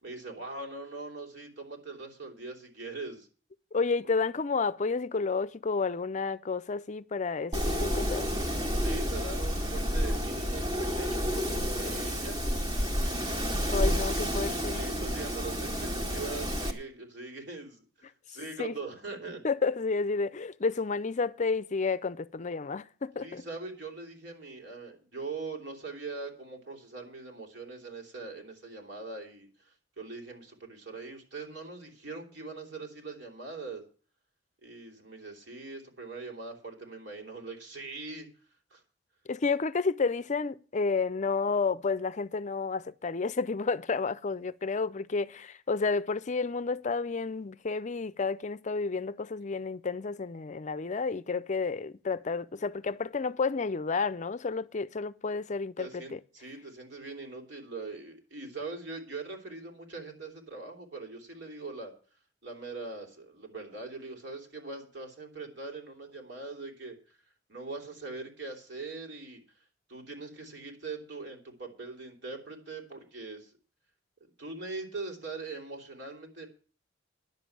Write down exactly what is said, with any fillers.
Me dice, wow, no, no, no, sí, tómate el resto del día si quieres. Oye, ¿y te dan como apoyo psicológico o alguna cosa así para ese tipo de cosas? Sí, me dan un este mínimo pequeño Ay, no, qué fuerte. y ya. Y pues ya me los expectativas, sigue, sigue, sigue con Sí. todo. Sí, así de deshumanízate y sigue contestando llamadas. Sí, sabes, yo le dije a mi, a- yo no sabía cómo procesar mis emociones en esa, en esa llamada y yo le dije a mi supervisora, y ustedes no nos dijeron que iban a hacer así las llamadas. Y me dice, sí, esta primera llamada fuerte me imagino, like, sí. Es que yo creo que si te dicen eh, no, pues la gente no aceptaría ese tipo de trabajos, yo creo, porque, o sea, de por sí el mundo está bien heavy y cada quien está viviendo cosas bien intensas en, en la vida y creo que tratar, o sea, porque aparte no puedes ni ayudar, ¿no? Solo, tie- solo puedes ser Te sien- intérprete. sí, te sientes bien inútil. eh, Y, y, sabes, yo, yo he referido a mucha gente a ese trabajo, pero yo sí le digo la, la mera s- la verdad. Yo le digo, ¿sabes qué? Vas, te vas a enfrentar en unas llamadas de que no vas a saber qué hacer y tú tienes que seguirte en tu, en tu papel de intérprete porque es- tú necesitas estar emocionalmente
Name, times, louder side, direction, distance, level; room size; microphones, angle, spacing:
voice 1, 0.0-3.3 8.8-12.4 14.4-19.4 23.2-33.8 34.6-38.3 38.7-38.8 55.8-61.9 62.4-67.2 67.5-69.4 69.9-73.5 74.4-76.5, right 3 dB, 65° right, 3.3 m, -42 dB
voice 2, 3.7-8.3 13.7-14.8 18.6-18.8 19.4-23.4 39.3-56.2, left 4 dB, 40° left, 0.5 m, -31 dB
Wind, 7.5-16.7, equal, 25° right, 1.9 m, -30 dB
10.5 x 7.3 x 8.7 m
head